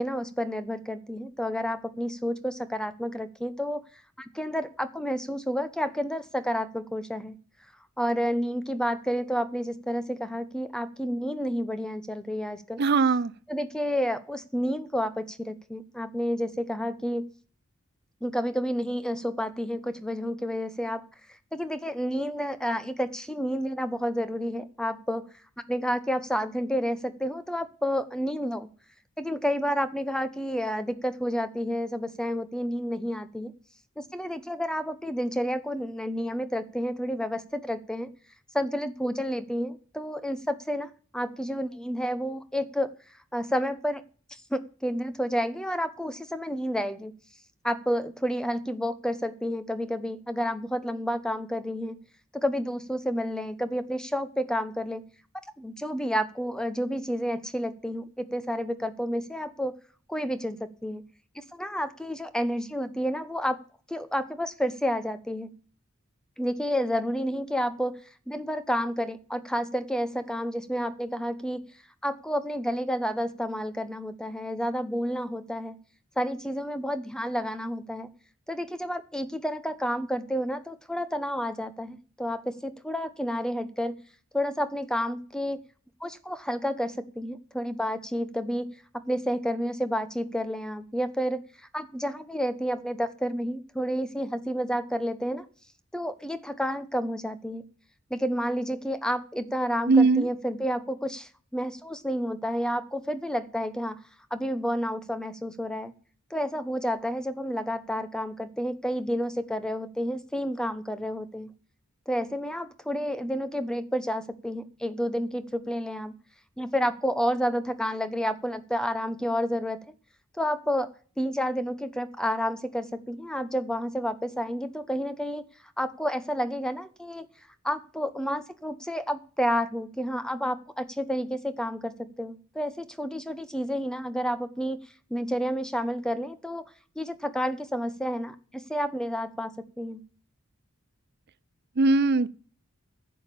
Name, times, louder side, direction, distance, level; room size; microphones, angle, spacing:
voice 1, 0.0-3.8 4.2-7.4 8.0-12.8 13.5-17.3 18.2-21.1 21.5-25.3 25.7-28.7 29.2-33.5 34.0-38.1 38.5-42.9 43.3-44.0 44.3-47.1 47.6-52.0 52.3-55.1 55.6-59.7 60.1-61.0 61.3-63.6 63.9-65.5 66.4-68.0 68.3-71.6 72.0-75.8 76.2-78.1 78.5-84.0 84.3-85.6 86.0-88.7 89.1-91.4 91.7-95.4 95.9-97.7 98.1-104.0 104.3-105.9 106.3-111.5 112.1-116.1 116.6-119.8 120.4-120.9 121.2-125.5 125.8-127.3 127.6-134.8 135.1-136.6 137.0-140.0, equal, 5° left, 0.9 m, -30 dB
voice 2, 12.8-13.3 99.9-100.3 141.8-142.3, right 3 dB, 50° right, 0.6 m, -20 dB
10.5 x 7.0 x 8.4 m
head